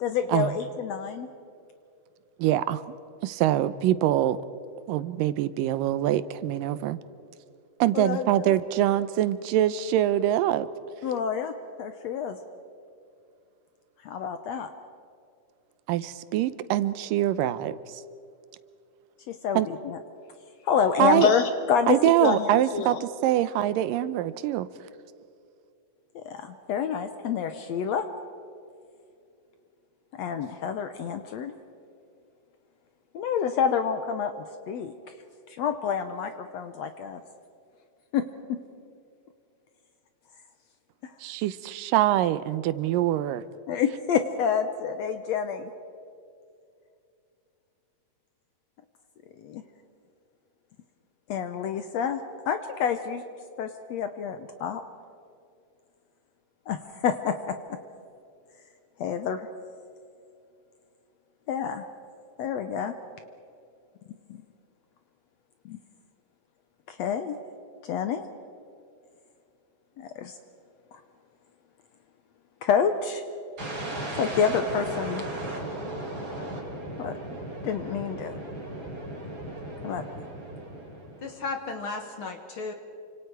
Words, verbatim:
Does it go um, eight to nine? Yeah. So people will maybe be a little late coming over. And then well, Heather Johnson just showed up. Oh, yeah. There she is. How about that? I speak and she arrives. She's so and, decent. Hello, Amber. Glad to I see know. I was about to say hi to Amber, too. Yeah, very nice. And there's Sheila. And Heather answered. You notice Heather won't come up and speak. She won't play on the microphones like us. She's shy and demure. That's it. Hey, Jenny. And Lisa, aren't you guys usually supposed to be up here at the top? Heather. Yeah, there we go. Okay, Jenny. There's Coach. It's like the other person what, didn't mean to. What? This happened last night, too.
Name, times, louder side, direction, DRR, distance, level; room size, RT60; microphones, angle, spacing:
voice 1, 0.0-1.3 7.9-8.6 11.0-11.5 11.8-12.4 14.0-14.7 19.3-19.6 19.8-20.0 20.6-23.0 26.1-28.0 30.1-31.5 33.1-34.3 34.7-34.9 35.5-37.2 38.1-38.6 43.7-45.7 49.4-49.6 51.3-53.2 53.6-54.8 56.7-57.8 59.0-59.5 61.5-61.8 62.4-62.9 64.3-64.4 65.6-65.8 66.9-67.4 67.8-68.2 70.0-70.4 70.9-71.0 72.6-73.2 74.2-75.3 77.0-77.1 77.6-78.4 79.8-80.0, left 7 dB, 70° left, 8 dB, 1.7 m, -28 dB
voice 2, 2.4-2.8 3.2-4.4 4.9-7.0 7.8-10.7 15.9-18.0 19.6-19.7 21.0-21.3 21.9-24.7 41.2-43.4, right 13 dB, 90° right, 15 dB, 2.4 m, -24 dB
sound 1, 73.6-81.4, right 1 dB, 30° right, 4.2 m, -36 dB
voice 3, 81.2-82.7, left 3 dB, 50° left, 5 dB, 1.7 m, -34 dB
29.0 x 25.5 x 4.7 m, 2.5 s
omnidirectional pair, 3.8 m